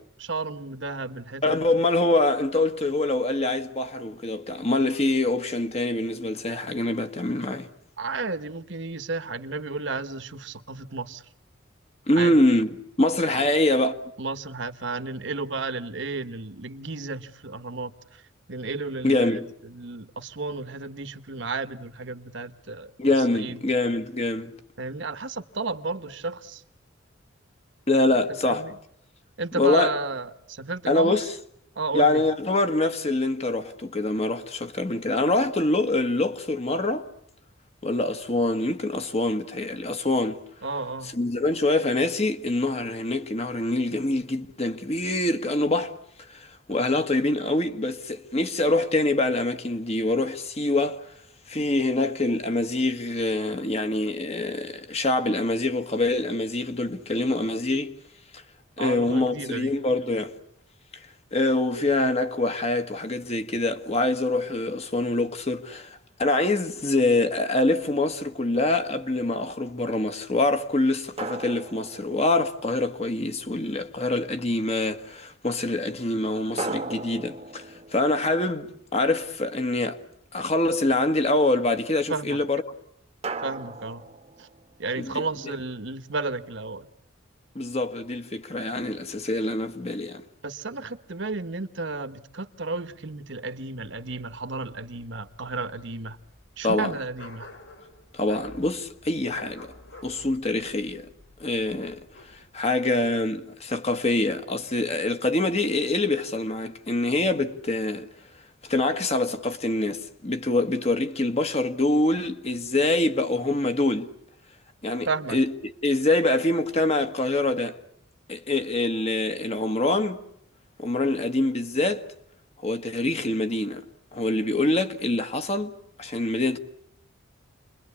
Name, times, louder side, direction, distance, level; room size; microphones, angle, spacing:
voice 1, 0.2-1.8 8.0-11.2 12.2-12.3 13.3-13.4 14.2-18.2 18.5-22.9 23.2-23.6 24.8-26.6 28.4-28.8 29.4-31.2 31.7-32.2 40.6-41.1 58.8-59.7 82.1-82.4 83.4-84.0 84.4-84.5 84.8-86.9 90.4-96.2 96.6-97.5 115.1-115.4, right 3 dB, 60° right, 1.3 m, -33 dB
voice 2, 1.4-7.7 12.1-14.0 19.0-19.4 23.0-24.5 27.9-28.7 29.5-29.9 30.9-31.3 31.9-37.1 37.8-40.4 41.1-45.9 46.3-51.0 51.5-57.9 58.8-60.3 61.3-80.0 80.3-82.6 85.0-85.1 87.5-90.2 96.6-96.9 98.1-99.7 100.0-101.1 101.4-102.0 102.5-108.1 108.6-114.1 114.8-115.5 115.8-117.8 118.3-120.2 120.8-122.1 122.6-123.8 124.1-125.7 126.0-126.6, left 2 dB, 30° left, 1.6 m, -25 dB
sound 1, 68.5-69.1 71.2-73.0 76.6-79.2 83.2-84.9, right 3 dB, 30° right, 1.2 m, -37 dB
sound 2, 93.8-102.4, left 2 dB, 60° left, 4.4 m, -49 dB
29.5 x 22.5 x 8.5 m
head